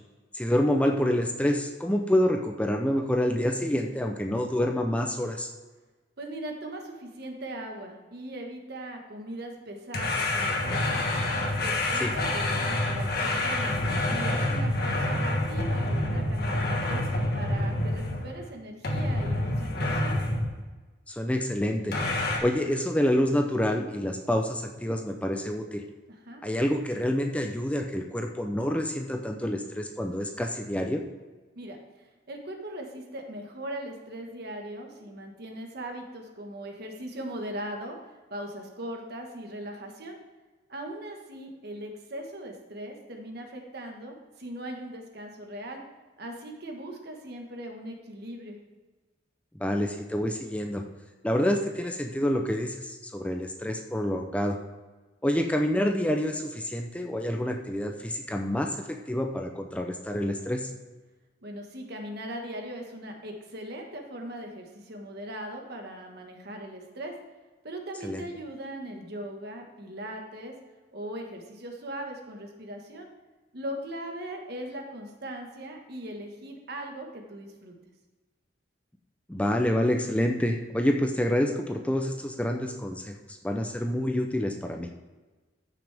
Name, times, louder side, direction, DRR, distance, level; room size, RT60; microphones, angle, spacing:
voice 1, 0.3-5.5 12.0-12.1 21.1-22.0 22.4-25.8 26.4-31.0 49.6-50.8 51.2-54.6 55.2-60.7 68.0-68.2 79.3-83.1 83.4-84.9, left 1 dB, 5° left, 3 dB, 0.5 m, -27 dB
voice 2, 6.2-11.0 11.6-20.2 26.1-26.4 31.5-38.0 38.3-40.2 40.7-45.8 46.2-48.6 61.4-67.1 67.6-70.6 70.9-73.1 73.5-77.8, right 1 dB, 60° right, 2 dB, 1.5 m, -39 dB
sound 1, 9.9-18.4 18.8-20.6 21.9-22.4, left 1 dB, 55° left, 1.5 m, -27 dB
14.0 x 6.1 x 3.5 m, 1.3 s
head